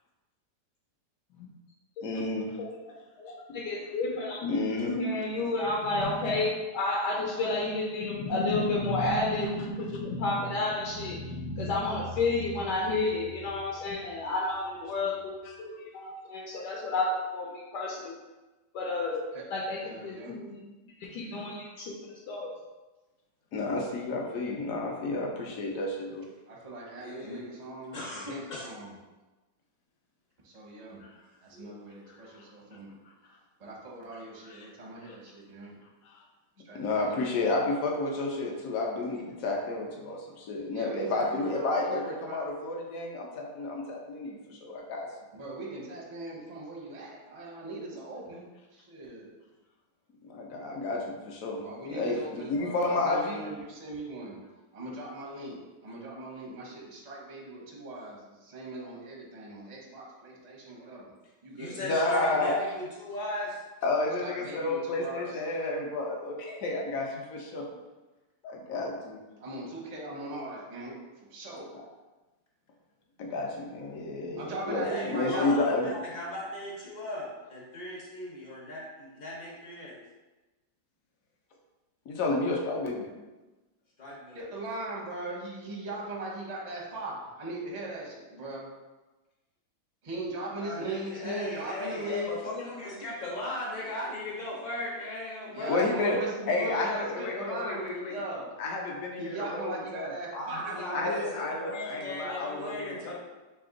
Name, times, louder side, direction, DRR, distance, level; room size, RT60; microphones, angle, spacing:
voice 1, 2.0-2.4 4.5-4.9 15.5-15.6 16.0-16.1 23.5-26.2 31.0-31.1 32.1-32.4 34.5-34.7 35.0-35.2 36.0-36.2 36.7-45.1 50.2-53.4 61.9-62.6 63.8-67.6 68.4-69.2 73.2-75.9 82.1-83.1 95.7-96.2 96.5-98.2 98.6-100.2 100.9-103.1, left 2 dB, 65° left, 0 dB, 0.9 m, -31 dB
voice 2, 3.2-18.1 18.7-19.2 19.5-20.6 21.1-21.9 22.3-22.5, left 2 dB, 80° left, -4 dB, 1.3 m, -31 dB
voice 3, 19.8-20.3 26.5-28.9 30.4-31.0 31.4-32.9 33.6-35.7 36.6-37.1 40.7-42.4 45.3-48.4 48.7-49.3 51.6-54.4 54.7-55.6 55.8-61.1 61.4-62.0 64.2-65.4 69.4-70.9 71.3-71.7 74.4-75.7 84.3-88.7 90.0-92.4 95.5-98.5 99.2-101.6, right 2 dB, 45° right, -3 dB, 0.5 m, -39 dB
voice 4, 26.9-27.5 27.9-28.7 31.5-31.7 61.6-63.6 74.8-75.7 76.1-80.0 84.0-84.4 90.6-95.9 100.3-103.1, left 1 dB, 40° left, -4 dB, 0.7 m, -37 dB
3.4 x 2.9 x 3.7 m, 1.2 s
omnidirectional pair, 1.8 m